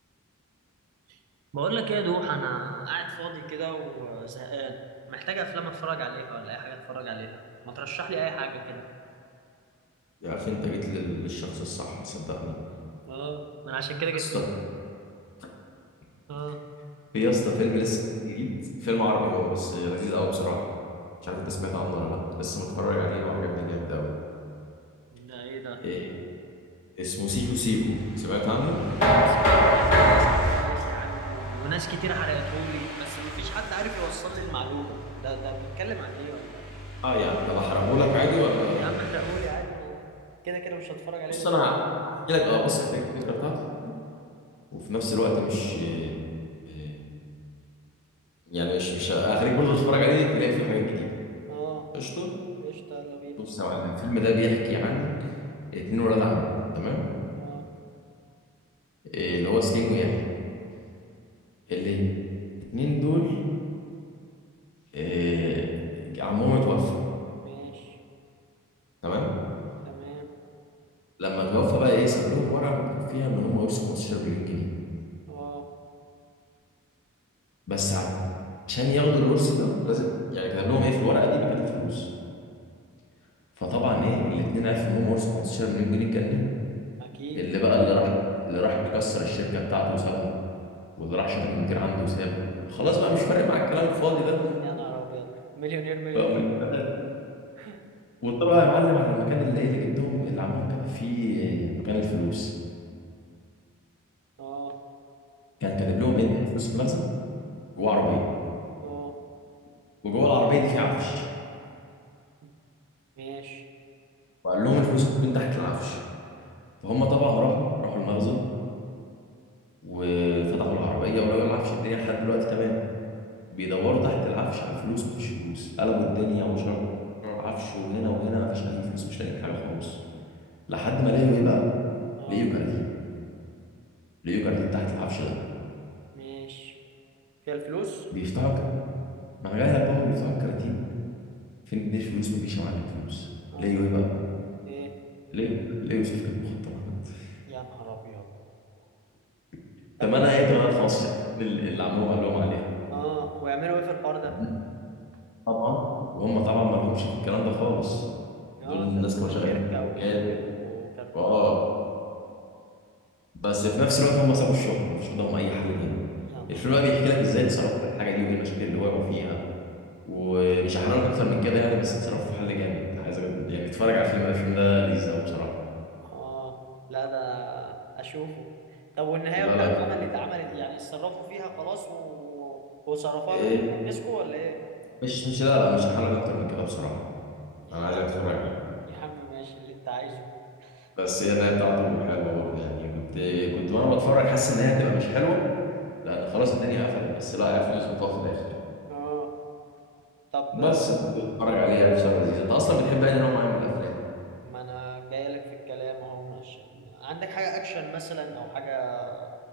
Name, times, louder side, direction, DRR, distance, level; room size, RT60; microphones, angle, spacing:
voice 1, 1.5-4.8 5.1-7.4 7.6-8.8 13.1-14.5 16.3-16.6 25.1-25.8 29.3-36.6 38.8-40.1 40.4-41.6 51.5-51.9 52.6-53.4 57.4-57.7 67.4-68.0 69.9-70.3 75.3-75.7 87.0-87.4 92.8-92.9 94.6-95.3 95.6-96.3 97.6-97.8 104.4-104.8 108.8-109.2 112.4-112.5 113.2-113.6 132.2-132.5 136.1-136.8 137.5-138.1 143.5-143.8 144.7-144.9 147.5-148.3 150.0-150.3 152.9-154.4 158.6-161.1 166.3-166.6 176.0-176.6 176.9-178.5 179.0-182.6 182.9-183.5 183.8-184.6 187.6-188.1 188.9-190.3 190.6-190.9 198.9-199.3 200.3-201.0 204.4-209.3, right 5 dB, 85° right, 8 dB, 0.3 m, -33 dB
voice 2, 10.2-12.6 14.2-14.4 15.4-15.5 17.1-18.0 18.3-18.5 18.8-20.6 21.2-24.1 25.8-26.1 27.0-28.8 37.0-38.9 41.3-41.7 42.1-43.5 43.8-43.9 44.7-46.2 46.7-47.0 48.5-51.1 51.9-52.3 53.4-55.1 55.7-56.4 56.7-57.1 59.1-60.3 61.7-62.0 62.7-63.4 64.9-65.7 66.0-67.0 69.0-69.4 71.2-74.7 77.7-78.1 78.7-82.1 83.6-86.5 87.3-88.1 88.4-90.3 91.0-92.4 92.7-94.4 96.1-96.9 98.2-102.5 105.6-107.0 107.8-108.2 110.0-111.3 114.4-116.0 116.8-118.4 119.8-122.8 123.5-126.8 127.2-130.0 130.7-131.6 132.3-132.9 134.2-135.3 138.1-138.6 139.4-140.8 141.7-143.3 143.6-144.1 145.3-146.8 147.1-147.2 150.0-151.1 151.4-152.6 155.5-155.8 156.1-158.0 158.6-159.6 160.0-160.2 161.1-161.6 163.4-166.0 166.5-169.4 170.1-175.5 179.4-179.7 183.3-183.6 185.0-187.0 187.7-188.5 191.0-195.4 196.0-198.4 200.5-204.0, left 2 dB, 60° left, 0 dB, 0.5 m, -25 dB
sound 1, 27.3-39.5, equal, ahead, 0.7 m, -38 dB
Knock, 29.0-34.8, equal, 35° left, 1.0 m, -24 dB
5.1 x 4.2 x 2.3 m, 2.4 s
head